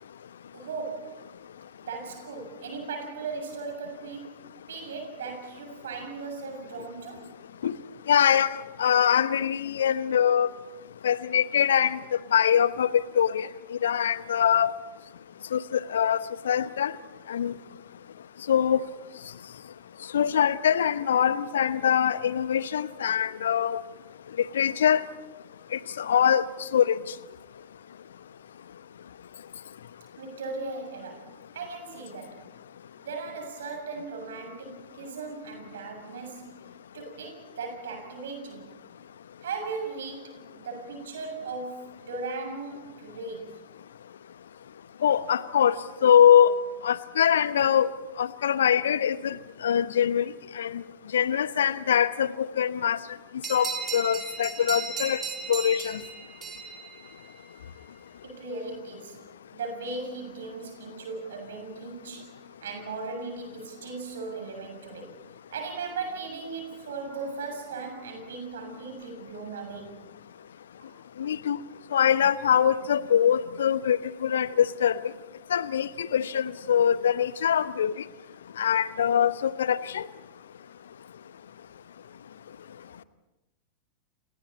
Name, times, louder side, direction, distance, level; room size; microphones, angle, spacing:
voice 1, 0.5-1.3 1.8-7.3 30.2-32.4 33.0-36.5 36.9-38.7 39.4-43.6 58.2-59.2 59.5-65.1 65.5-70.0 70.8-70.9, right 4 dB, 65° right, 7.0 m, -37 dB
voice 2, 8.1-10.5 11.0-12.0 12.3-14.7 15.5-16.9 17.3-17.5 18.5-18.8 20.1-23.8 24.5-25.0 25.7-26.4 26.7-27.0 45.0-45.7 46.0-46.6 46.8-47.9 48.2-49.4 49.6-50.3 50.6-50.8 51.1-53.0 53.5-55.2 55.5-56.0 71.2-71.6 71.9-74.9 75.5-77.9 78.6-80.0, left 9 dB, 65° left, 1.0 m, -23 dB
sound 1, 53.4-57.7, right 5 dB, 25° right, 4.5 m, -36 dB
29.5 x 28.5 x 4.3 m
figure-of-eight pair, 90°, 0 cm